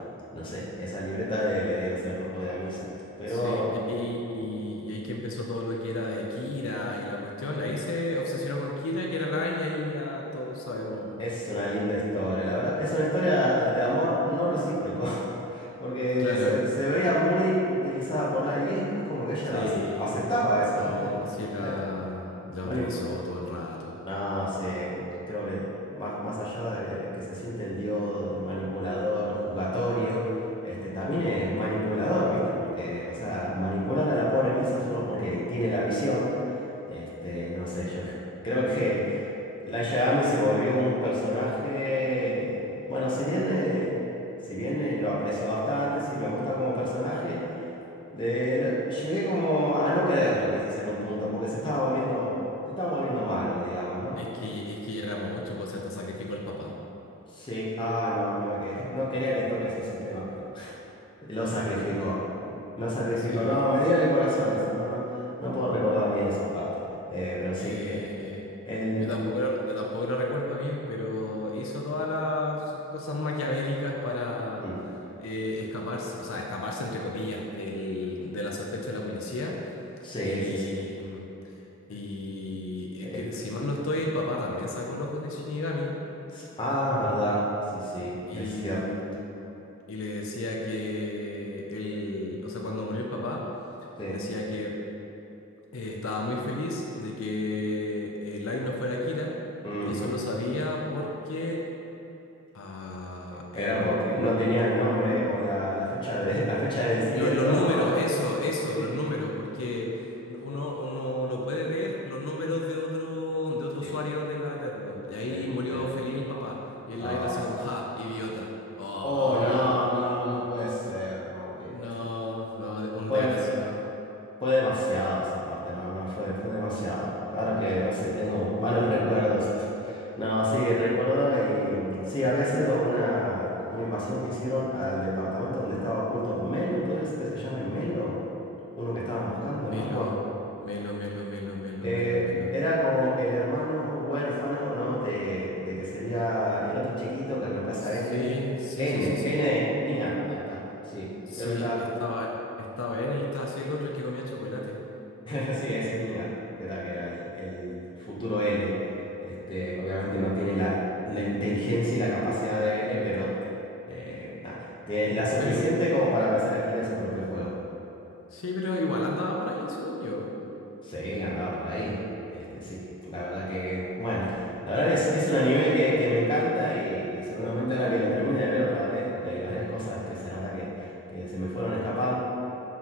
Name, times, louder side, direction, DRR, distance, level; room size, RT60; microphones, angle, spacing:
voice 1, 0.3-2.9 3.2-3.7 11.2-15.2 15.5-19.7 20.0-21.1 21.6-21.7 22.6-22.9 24.1-25.7 25.9-30.3 30.6-36.3 36.9-38.1 38.4-39.3 39.6-42.6 42.9-43.9 44.5-47.4 48.1-52.4 52.8-54.5 57.3-60.7 61.3-62.2 62.8-66.7 67.1-68.0 68.6-69.1 74.6-74.8 80.0-80.7 83.0-83.2 86.3-87.5 87.7-88.8 94.0-94.2 99.6-100.2 103.5-107.9 108.7-108.8 113.8-113.9 115.3-115.9 117.0-117.4 119.0-121.7 123.1-123.3 124.4-138.2 138.7-140.1 141.8-148.2 148.8-150.6 150.9-151.1 151.4-151.8 155.2-156.3 156.6-158.7 159.2-160.8 161.1-163.3 163.9-164.6 164.9-167.5 170.8-172.0 172.3-182.2, equal, 25° left, -6 dB, 1.0 m, -28 dB
voice 2, 3.3-11.2 16.2-16.6 19.5-20.2 20.7-24.0 54.2-56.8 63.3-63.6 67.6-68.5 69.0-79.6 80.2-81.3 81.9-86.0 88.3-93.5 94.1-94.8 95.7-99.4 99.8-101.6 102.5-104.3 107.1-118.5 118.8-119.8 120.8-121.0 121.7-123.9 139.6-140.1 140.6-142.5 147.9-149.4 151.3-152.3 152.6-154.8 165.4-165.6 168.3-170.3, left 1 dB, 70° left, -1 dB, 0.5 m, -32 dB
5.8 x 5.7 x 3.0 m, 3.0 s
head